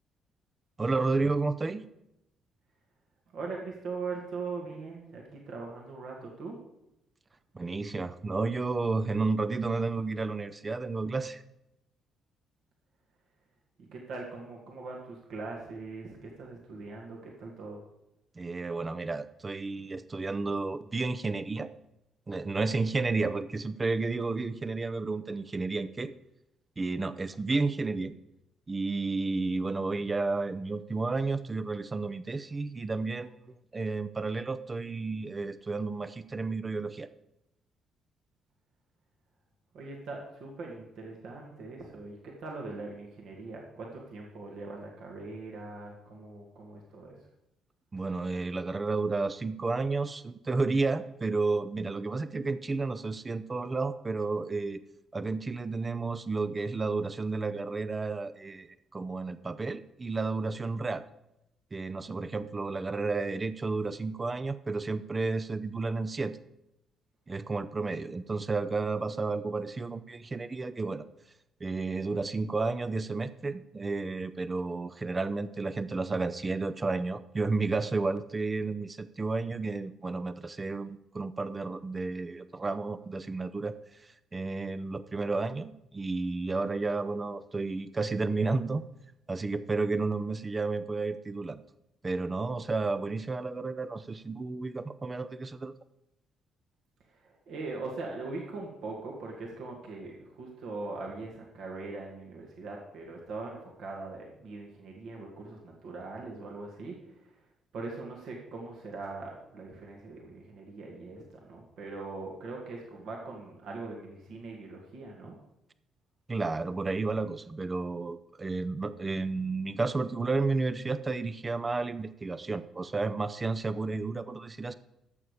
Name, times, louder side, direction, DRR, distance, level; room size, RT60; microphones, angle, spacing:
voice 1, 0.8-1.8 7.5-11.4 18.4-21.7 22.3-26.1 26.8-28.1 28.7-33.4 33.7-37.1 47.9-54.8 55.1-58.7 58.9-61.0 61.7-66.4 67.3-71.1 71.6-83.8 84.0-88.8 89.3-91.6 92.0-95.7 116.3-124.7, right 3 dB, 30° right, 13 dB, 0.6 m, -32 dB
voice 2, 3.3-6.6 13.8-17.8 39.7-47.2 97.1-107.3 107.7-115.4, right 3 dB, 70° right, -1 dB, 1.9 m, -41 dB
13.0 x 6.8 x 5.0 m, 0.84 s
hypercardioid pair, 50°, 0 cm